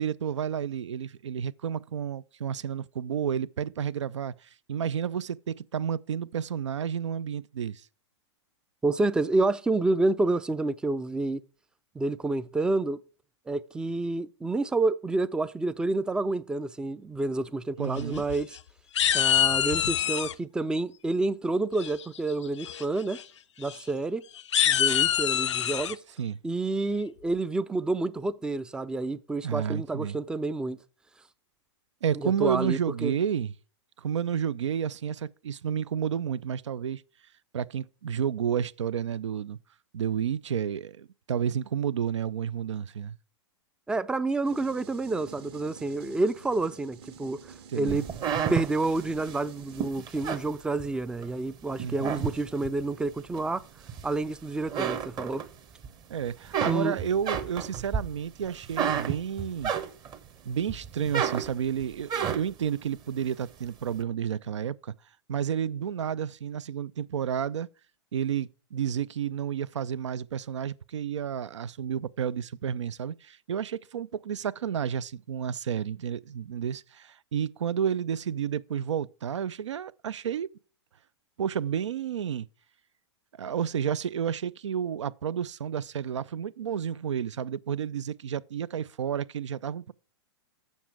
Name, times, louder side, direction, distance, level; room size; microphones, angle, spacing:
voice 1, 0.0-7.8 17.8-18.2 26.2-26.4 29.4-30.2 32.0-33.5 34.0-37.0 37.5-39.6 39.9-43.2 47.7-48.0 51.8-52.3 56.1-59.7 60.5-64.9 65.3-67.7 68.1-80.5 81.4-82.5 83.3-89.9, right 8 dB, 85° right, 0.4 m, -31 dB
voice 2, 8.8-11.4 12.0-13.0 13.5-18.6 19.1-23.2 23.6-24.2 24.7-26.0 26.4-30.8 32.2-33.1 43.9-48.0 48.5-53.6 54.0-55.4 56.7-57.0, right 2 dB, 5° right, 0.3 m, -29 dB
sound 1, 18.0-18.6 18.9-20.3 21.8-22.2 22.6-22.8 23.1-23.2 23.6-23.8 24.4-25.9, left 10 dB, 80° left, 0.4 m, -25 dB
sound 2, 44.4-49.9, right 6 dB, 60° right, 1.5 m, -48 dB
sound 3, 47.9-51.3 51.7-52.8 53.3-54.3 54.6-55.9 56.2-60.3 60.7-62.7, right 8 dB, 30° right, 0.9 m, -31 dB
7.2 x 6.4 x 5.9 m
hypercardioid pair, 120°, 15 cm